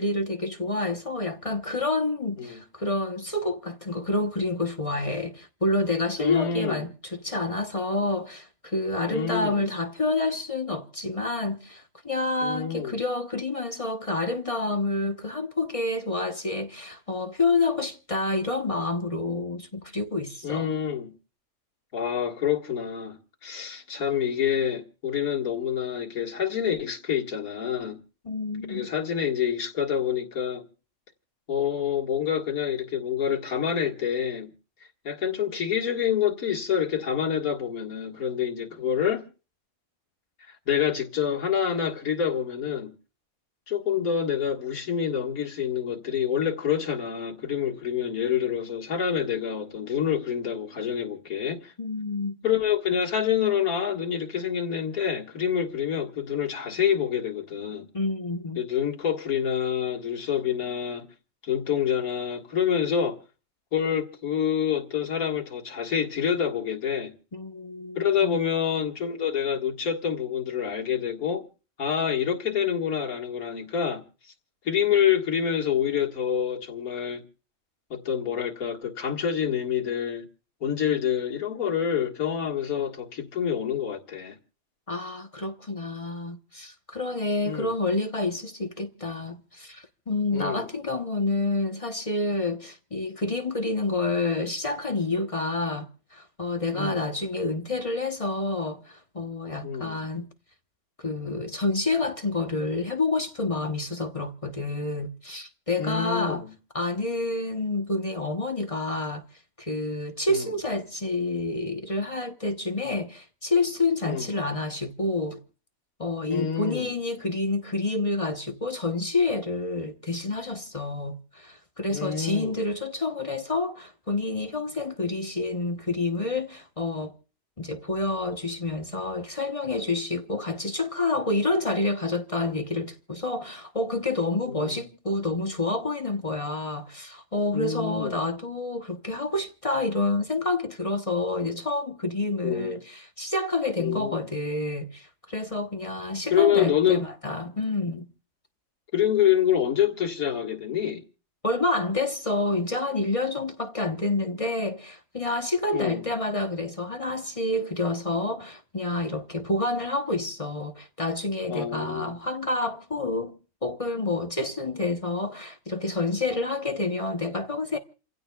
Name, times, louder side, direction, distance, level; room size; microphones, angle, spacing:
voice 1, 0.0-20.7 28.2-28.9 51.8-52.4 57.9-58.6 67.3-68.4 84.9-100.3 101.0-106.4 106.7-109.2 109.6-115.4 116.0-127.1 127.6-148.1 151.4-163.4 163.6-167.8, left 2 dB, 30° left, 0.9 m, -28 dB
voice 2, 6.2-6.8 9.1-9.7 12.4-13.0 20.4-21.1 21.9-23.2 23.4-28.0 28.7-30.6 31.5-34.5 35.0-39.2 40.7-42.9 43.7-51.7 52.4-57.9 58.6-61.1 61.4-63.2 63.7-67.1 68.0-71.4 71.8-74.0 74.7-77.2 77.9-80.2 80.6-84.4 87.5-87.7 90.3-90.7 96.7-97.0 99.6-100.0 105.8-106.5 110.3-110.5 114.0-114.4 116.3-116.9 121.9-122.6 134.5-134.8 137.5-138.2 142.4-142.7 143.8-144.2 146.3-147.0 148.9-151.0 155.7-156.0 161.5-162.1, left 8 dB, 90° left, 2.1 m, -27 dB
29.0 x 16.0 x 2.3 m
omnidirectional pair, 1.5 m